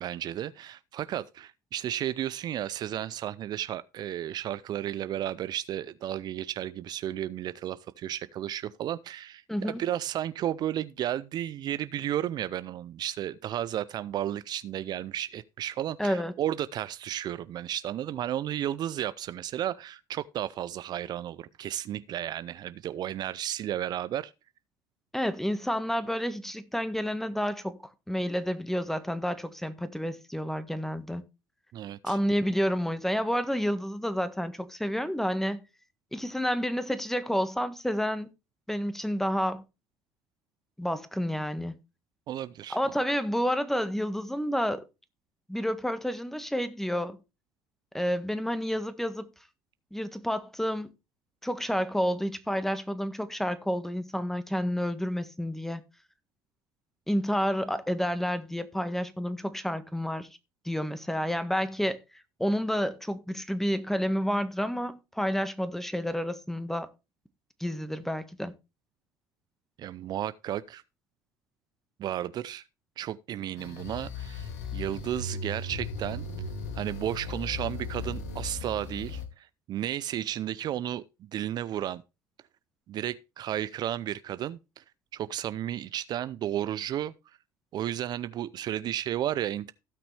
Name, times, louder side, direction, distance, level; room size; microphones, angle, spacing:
voice 1, 0.0-24.3 31.7-32.2 42.3-42.8 69.8-70.8 72.0-72.6 73.0-76.3 76.7-82.0 82.9-84.8 85.1-87.1 87.7-89.7, right 11 dB, 55° right, 0.5 m, -33 dB
voice 2, 9.5-9.8 16.0-16.3 25.1-27.8 28.1-31.2 32.0-35.6 36.1-38.3 38.7-39.6 40.8-41.8 42.7-44.8 45.5-47.2 47.9-49.3 49.9-50.9 51.4-55.8 57.1-60.3 60.6-62.0 62.4-66.9 67.6-68.5, equal, 5° left, 1.5 m, -30 dB
sound 1, 73.6-79.3, left 3 dB, 85° left, 1.9 m, -37 dB
16.5 x 5.9 x 3.3 m
hypercardioid pair, 70°, 9 cm